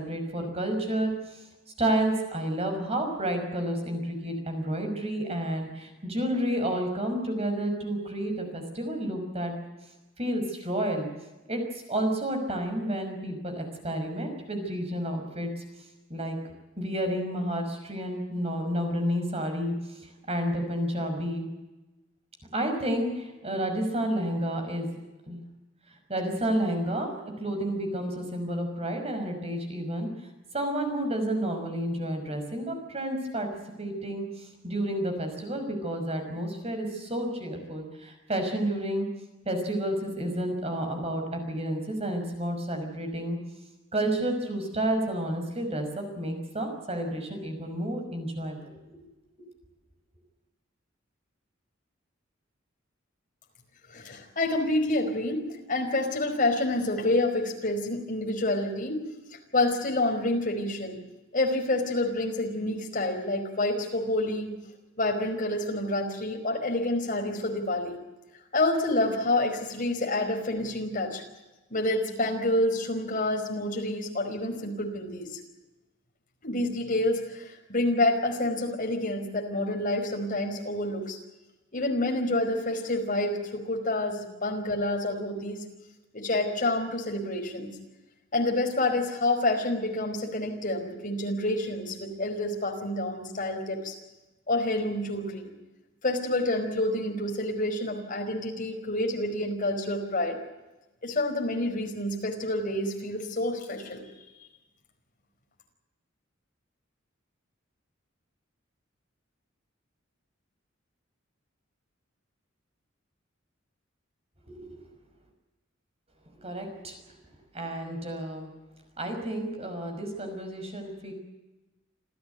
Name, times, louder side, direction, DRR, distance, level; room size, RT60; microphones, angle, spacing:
voice 1, 0.0-1.4 1.8-9.5 10.2-11.1 11.5-11.6 11.9-15.5 16.1-16.4 16.8-19.7 20.3-21.4 22.5-24.9 25.3-25.4 26.1-30.1 30.5-33.5 33.8-39.1 39.5-43.4 43.9-49.0 114.5-114.8 116.4-117.0 117.5-118.5 119.0-121.1, right 1 dB, 30° right, 5 dB, 5.8 m, -30 dB
voice 2, 53.9-61.0 61.3-64.5 65.0-68.0 68.5-71.2 71.7-75.4 76.4-81.2 81.7-85.6 86.1-87.7 88.3-93.9 94.5-95.5 96.0-100.4 101.0-104.1, left 2 dB, 45° left, 2 dB, 5.0 m, -28 dB
27.5 x 14.0 x 9.3 m, 1.1 s
head